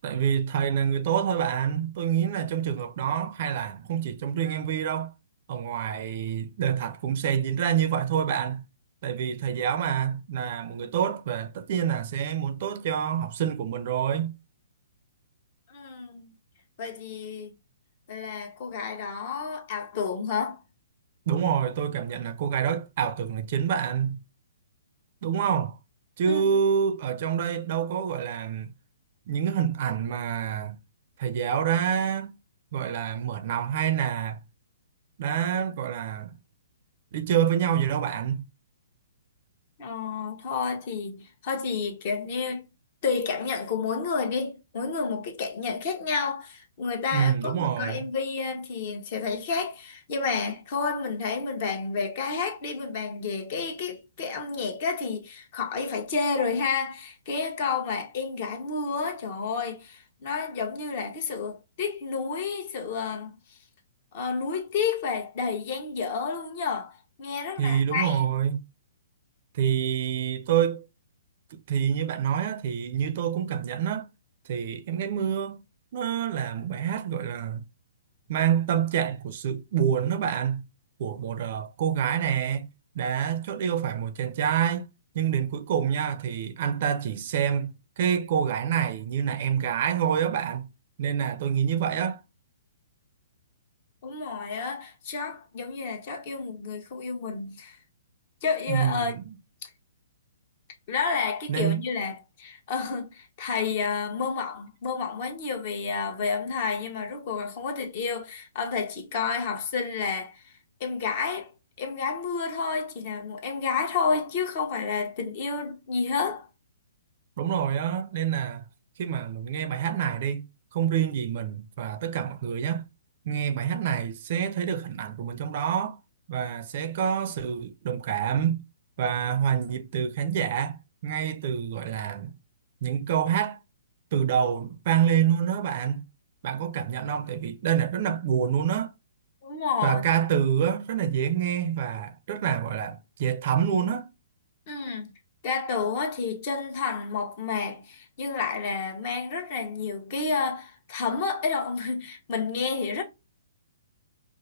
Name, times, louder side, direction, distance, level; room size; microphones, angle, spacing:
voice 1, 0.0-5.1 5.5-8.6 9.0-14.3 21.3-24.2 25.2-25.8 26.2-28.7 29.3-30.8 31.2-32.3 32.7-34.4 35.2-36.4 37.1-38.4 47.1-48.1 67.6-68.6 69.5-70.8 71.5-74.1 74.5-75.6 75.9-77.6 78.3-80.7 81.0-82.7 82.9-84.9 85.1-90.7 91.0-92.2 98.7-99.4 101.5-101.8 117.4-118.6 119.0-120.5 120.7-122.9 123.2-126.0 126.3-128.6 129.0-132.4 132.8-133.6 134.1-136.0 136.4-138.9 139.8-144.1, right 8 dB, 50° right, 0.5 m, -27 dB
voice 2, 15.7-16.3 16.8-17.5 18.1-20.6 26.2-26.7 39.8-42.7 43.0-63.6 64.1-68.3 94.0-97.8 98.4-99.2 99.6-99.7 100.9-110.5 110.8-111.5 111.8-116.5 139.4-140.1 144.7-145.1 145.4-153.0, left 5 dB, 45° left, 1.0 m, -30 dB
4.7 x 2.1 x 2.7 m
hypercardioid pair, 145°, 0 cm